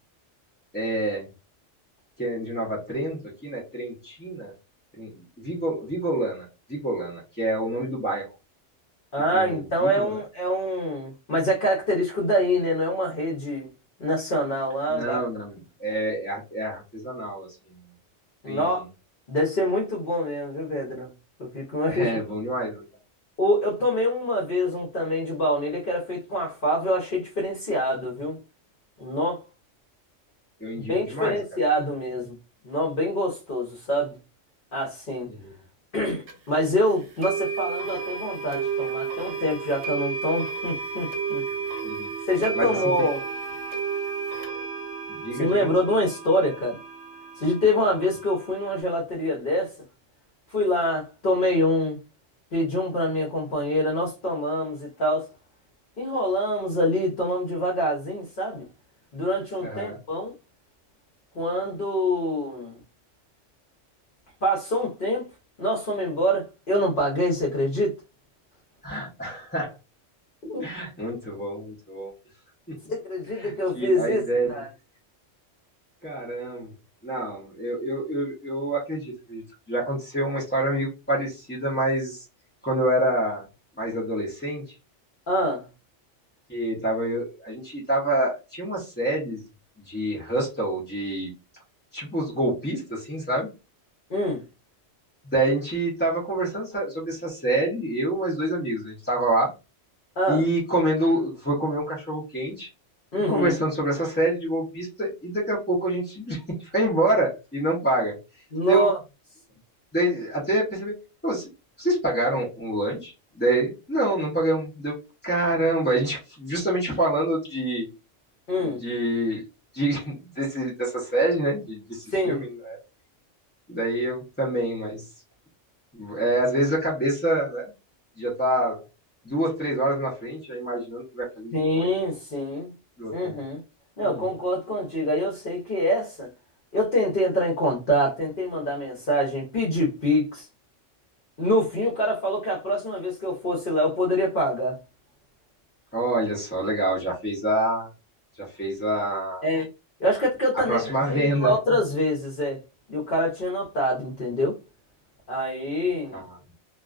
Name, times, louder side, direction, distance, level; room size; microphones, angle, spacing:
voice 1, 0.7-1.3 2.2-4.5 4.9-5.1 5.4-8.3 9.3-10.2 14.9-17.8 18.5-18.8 21.9-22.9 30.6-31.4 35.3-35.5 41.8-42.1 42.5-43.1 45.2-45.7 59.6-60.0 68.8-69.7 70.6-72.1 73.4-74.5 76.0-76.7 77.0-79.4 79.7-82.2 82.6-83.5 83.8-84.6 86.5-89.4 89.9-91.3 91.9-93.5 95.3-99.5 100.3-102.7 103.3-108.2 108.6-108.9 109.9-110.9 111.2-111.5 111.8-115.0 115.2-117.9 118.6-119.4 119.7-122.8 123.7-125.0 125.9-127.7 128.2-128.8 129.2-131.9 133.0-133.4 134.0-134.1 145.9-147.9 148.6-149.4 150.7-151.5 156.1-156.3, right 1 dB, 15° left, 0.4 m, -27 dB
voice 2, 9.1-13.7 14.0-15.2 18.4-18.8 19.3-21.1 21.4-22.2 23.4-28.4 29.0-29.4 30.8-32.4 32.6-34.2 34.7-35.3 35.9-41.4 42.3-43.2 45.3-46.8 47.4-49.7 50.5-52.0 52.5-55.3 56.0-58.7 59.1-60.3 61.3-62.8 64.4-65.3 65.6-67.9 70.5-70.6 72.9-74.2 74.5-74.7 85.3-85.6 94.1-94.4 100.2-100.5 103.1-103.6 108.5-109.0 118.5-118.8 122.1-122.4 131.5-132.7 133.1-133.6 134.0-136.3 136.7-140.5 141.4-144.8 149.4-149.7 150.0-152.6 152.9-154.6 155.3-156.2, equal, 50° left, 0.8 m, -25 dB
sound 1, 36.3-36.4 37.2-48.8, right 5 dB, 70° right, 0.9 m, -32 dB
2.3 x 2.3 x 2.4 m
omnidirectional pair, 1.3 m